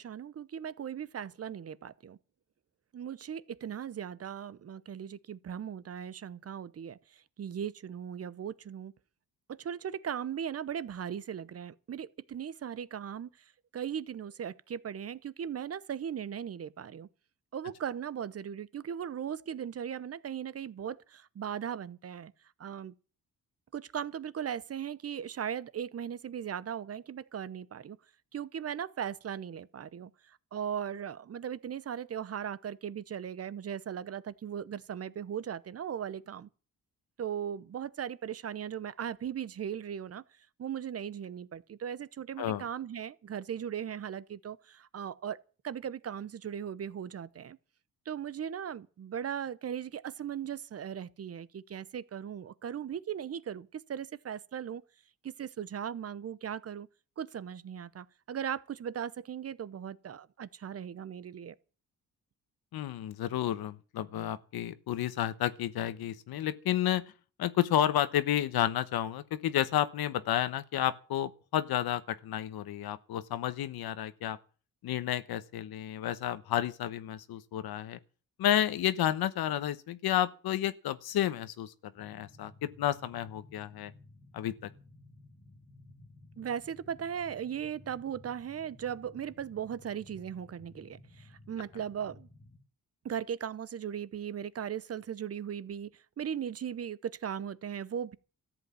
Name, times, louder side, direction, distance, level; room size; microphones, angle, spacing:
voice 1, 0.0-2.2 2.9-8.9 9.5-13.3 13.7-17.1 17.5-22.3 22.6-22.9 23.7-28.0 28.3-36.5 37.2-40.2 40.6-45.4 45.6-47.6 48.1-54.8 55.2-56.9 57.2-61.6 86.4-92.3 93.0-98.2, right 8 dB, 40° right, 0.8 m, -38 dB
voice 2, 62.7-67.0 67.4-74.4 74.8-78.0 78.4-83.9 84.3-84.7, left 11 dB, 90° left, 1.2 m, -31 dB
sound 1, 81.9-92.6, left 2 dB, 30° left, 2.4 m, -56 dB
14.0 x 8.2 x 9.5 m
cardioid pair, 120°, 36 cm